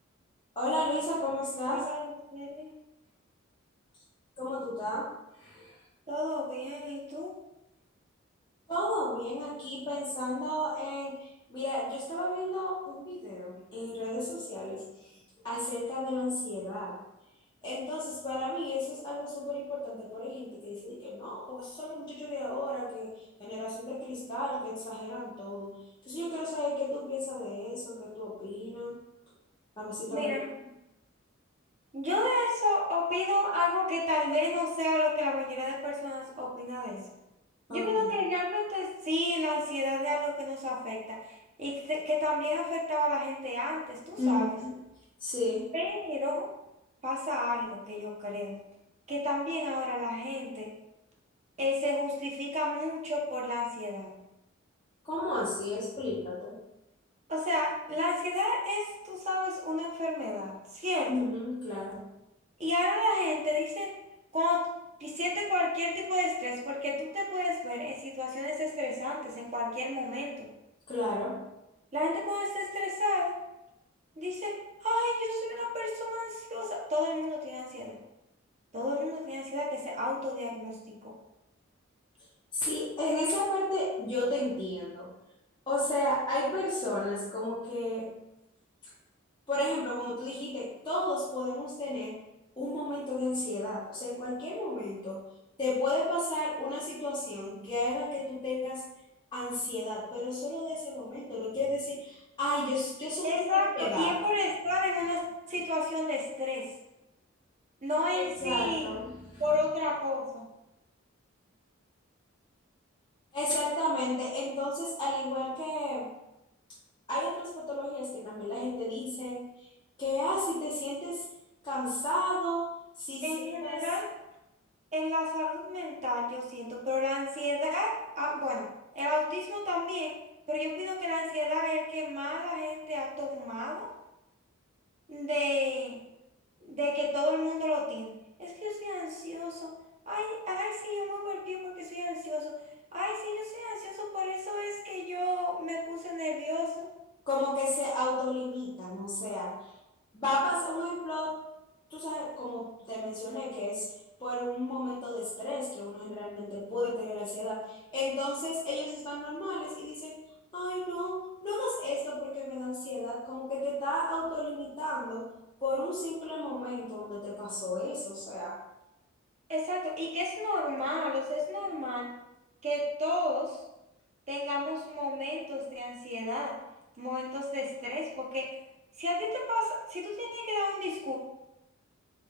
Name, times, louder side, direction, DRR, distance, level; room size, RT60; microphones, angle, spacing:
voice 1, 0.6-1.8 4.4-5.1 5.4-5.7 8.7-14.8 15.4-16.9 17.6-23.1 23.4-29.0 29.8-30.3 37.7-37.9 44.2-44.7 45.2-45.7 55.0-56.6 61.1-62.1 70.9-71.4 82.5-85.1 85.7-88.1 89.5-92.2 92.6-95.3 95.6-98.8 99.3-104.1 108.1-109.4 113.3-116.1 117.1-119.5 120.0-121.2 121.6-122.7 123.0-123.8 147.3-149.5 150.1-151.4 151.9-153.8 154.2-160.2 160.5-165.3 165.6-168.6, left 1 dB, 20° left, -8 dB, 0.7 m, -33 dB
voice 2, 1.7-2.7 6.1-7.3 30.1-30.5 31.9-37.0 37.7-44.6 45.7-46.5 47.0-48.6 49.1-50.7 51.6-54.1 57.3-61.1 62.6-63.9 64.3-64.7 65.0-70.5 71.9-73.3 74.2-78.0 78.7-81.1 103.2-106.7 107.8-108.9 109.4-110.5 123.2-124.1 124.9-128.6 128.9-130.1 130.5-133.9 135.1-136.0 136.6-138.1 138.4-139.7 140.1-142.5 142.9-146.9 169.5-172.1 172.6-173.6 174.3-176.6 177.0-178.5 179.0-181.2, left 2 dB, 35° right, -2 dB, 0.7 m, -31 dB
3.6 x 3.2 x 2.2 m, 0.91 s
head